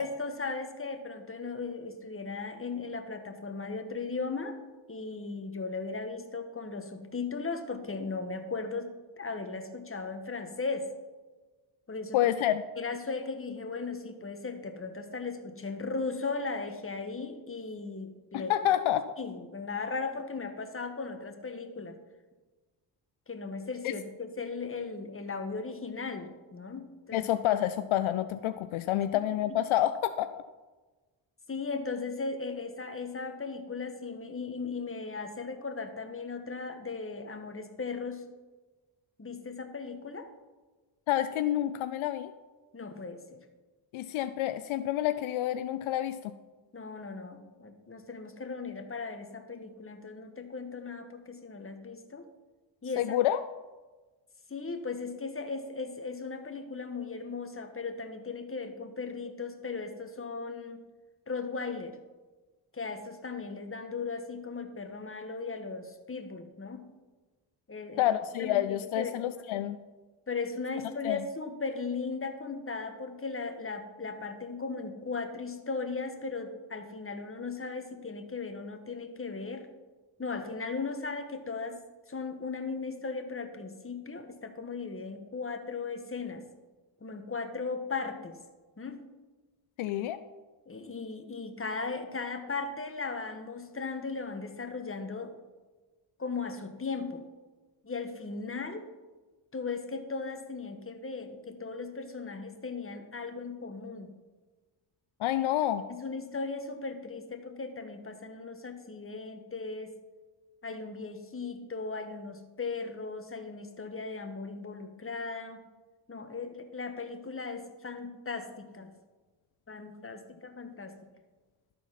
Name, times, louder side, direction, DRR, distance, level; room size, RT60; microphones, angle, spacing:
voice 1, 0.0-4.6 4.9-10.9 11.9-12.2 12.7-18.5 19.2-22.0 23.3-27.3 29.5-29.6 31.5-38.3 39.2-40.3 42.7-43.4 46.7-52.3 52.8-53.2 54.5-60.8 61.3-62.0 62.7-66.9 67.7-69.6 70.3-79.7 80.2-81.8 82.1-86.4 87.0-88.4 88.8-89.0 90.7-95.4 96.2-97.2 97.8-98.9 99.5-104.1 105.9-109.9 110.6-115.6 116.1-118.9 119.7-121.0, left 4 dB, 25° left, 6 dB, 1.5 m, -37 dB
voice 2, 12.1-12.6 18.3-19.1 27.1-30.4 41.1-42.3 43.9-46.3 53.0-53.4 68.0-69.8 71.0-71.2 89.8-90.2 105.2-105.8, left 12 dB, 75° left, 11 dB, 0.6 m, -28 dB
12.5 x 4.4 x 5.8 m, 1.3 s
supercardioid pair, 50°, 49 cm